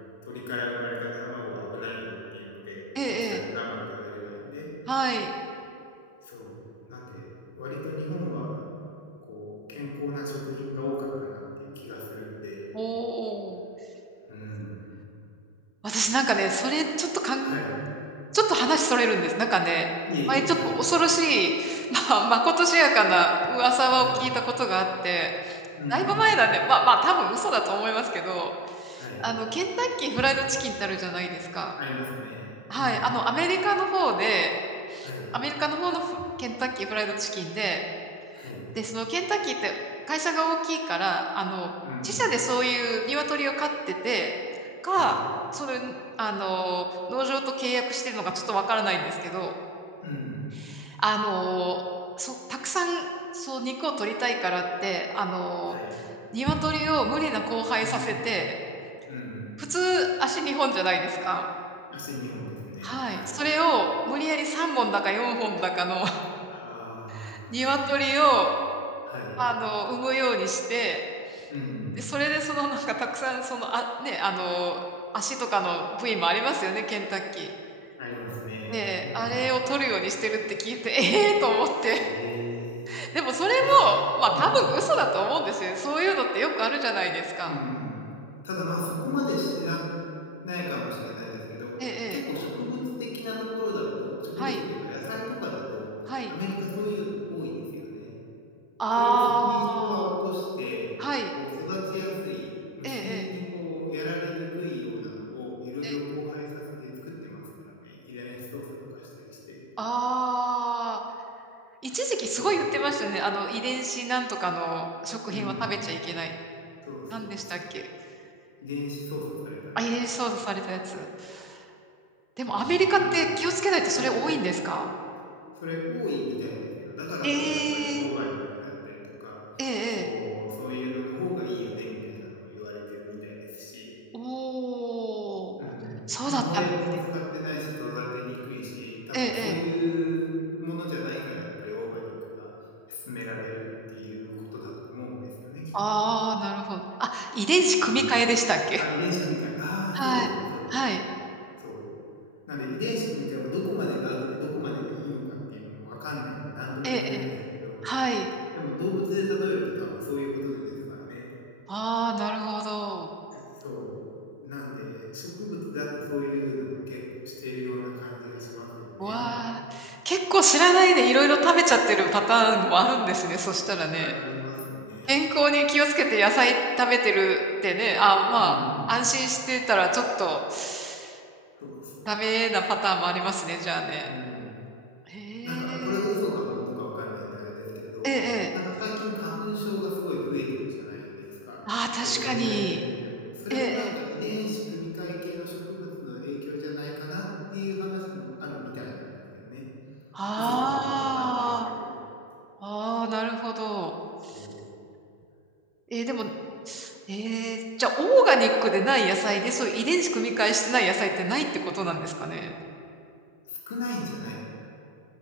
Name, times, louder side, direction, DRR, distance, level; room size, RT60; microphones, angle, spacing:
voice 1, 0.2-4.7 6.2-6.6 6.9-8.7 9.3-12.7 14.3-14.8 17.4-17.7 20.1-20.8 23.9-24.2 25.8-26.1 28.9-29.2 31.8-32.5 32.8-33.1 35.0-35.4 38.3-38.7 41.8-42.2 44.9-45.2 50.0-50.5 55.7-55.9 57.8-58.1 59.1-59.5 61.9-63.4 66.5-68.1 69.0-69.4 71.5-72.0 78.0-79.4 81.9-82.9 83.6-83.9 84.3-84.6 87.4-89.8 90.4-91.8 92.1-95.9 96.3-98.1 99.0-100.9 101.4-109.6 112.4-112.6 115.3-115.8 116.8-117.5 118.6-119.8 120.1-120.4 122.5-123.3 123.9-124.1 125.6-129.4 129.9-133.9 135.5-140.3 140.6-142.5 142.9-146.0 147.9-148.1 148.8-151.0 151.6-151.9 152.5-157.8 158.5-161.3 163.3-164.0 164.4-169.3 173.9-175.1 178.4-178.9 181.6-182.1 184.0-184.5 185.4-188.2 188.5-191.7 192.0-199.7 200.4-201.9 204.3-204.6 213.5-214.3, left 1 dB, 60° left, -2 dB, 2.3 m, -33 dB
voice 2, 3.0-3.4 4.9-5.3 12.7-13.6 15.8-17.6 18.3-19.9 20.3-25.6 25.9-31.7 32.7-34.5 34.9-37.8 38.3-38.5 38.8-39.8 40.1-41.7 42.0-44.3 44.8-45.2 45.5-45.9 46.2-49.5 50.6-51.8 52.2-53.1 53.3-55.7 56.3-58.5 59.6-61.5 62.8-66.2 67.1-68.5 69.4-71.0 71.3-71.5 72.0-74.8 75.1-77.5 78.7-82.1 82.9-87.6 91.8-92.2 94.4-94.6 96.1-96.3 98.8-100.1 101.0-101.3 102.8-103.3 105.8-106.0 109.8-111.0 111.8-116.3 117.1-117.8 119.8-121.6 122.4-124.9 127.2-128.1 129.6-130.1 134.1-135.5 136.1-136.7 139.1-139.6 145.7-148.8 149.9-150.3 150.7-151.0 156.8-157.2 157.8-158.3 161.7-163.1 169.0-174.1 175.0-178.6 178.9-181.2 182.1-184.1 185.1-186.0 188.0-188.5 191.7-192.8 193.5-193.9 200.1-201.7 202.6-203.9 204.2-204.5 205.9-206.3 206.7-212.5, right 3 dB, 15° right, 4 dB, 0.8 m, -25 dB
15.5 x 9.4 x 2.6 m, 2.7 s
figure-of-eight pair, 90°, 0 cm